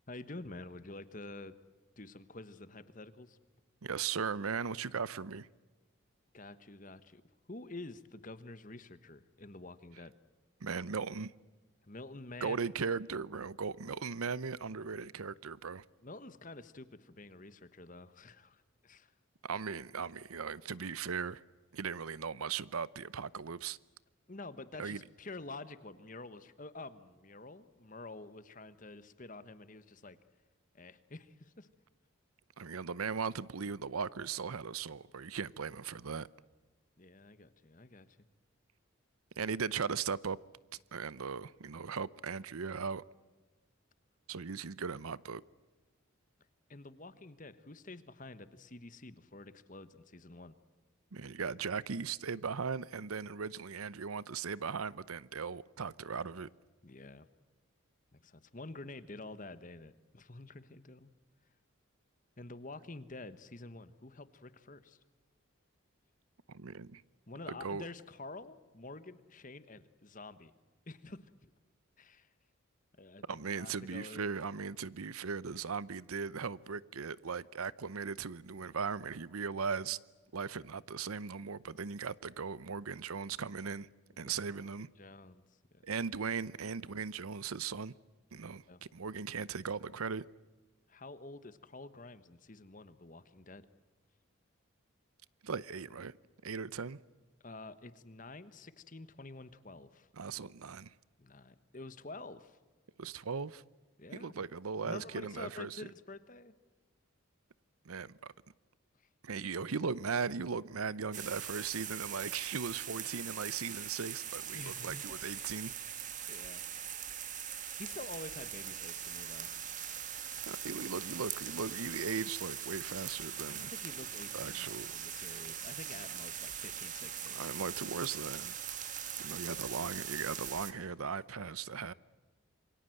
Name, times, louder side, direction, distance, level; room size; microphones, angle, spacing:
voice 1, 0.1-1.6 2.0-3.4 6.3-7.2 7.5-10.1 11.8-12.6 16.0-19.1 24.3-30.2 30.7-31.7 37.0-38.1 46.7-50.5 56.8-57.3 58.1-61.1 62.4-65.0 67.3-70.5 70.9-71.3 72.0-72.3 73.0-73.2 73.5-74.3 79.8-79.9 84.2-84.7 85.0-85.4 85.7-85.8 88.7-88.8 90.9-93.7 97.4-100.1 101.2-102.6 104.0-104.4 104.8-106.5 114.5-115.0 116.3-116.6 117.8-119.5 123.5-127.4 129.3-129.9, left 2 dB, 35° left, 1.2 m, -49 dB
voice 2, 3.8-5.5 10.6-11.3 12.4-15.8 19.4-21.4 21.7-23.8 24.8-25.0 32.6-36.3 39.4-40.4 40.9-43.0 44.3-45.4 51.1-56.5 66.5-67.0 67.5-67.8 73.3-80.0 80.3-83.9 84.2-84.9 85.8-87.9 88.3-90.2 95.4-96.1 96.4-97.0 100.2-100.9 103.0-103.6 104.2-105.9 107.8-108.3 109.2-115.7 120.5-123.7 124.3-124.9 127.4-128.5 129.2-131.9, right 5 dB, 90° right, 0.7 m, -38 dB
sound 1, 111.1-130.7, right 9 dB, 35° right, 1.8 m, -41 dB
27.5 x 23.5 x 7.8 m
head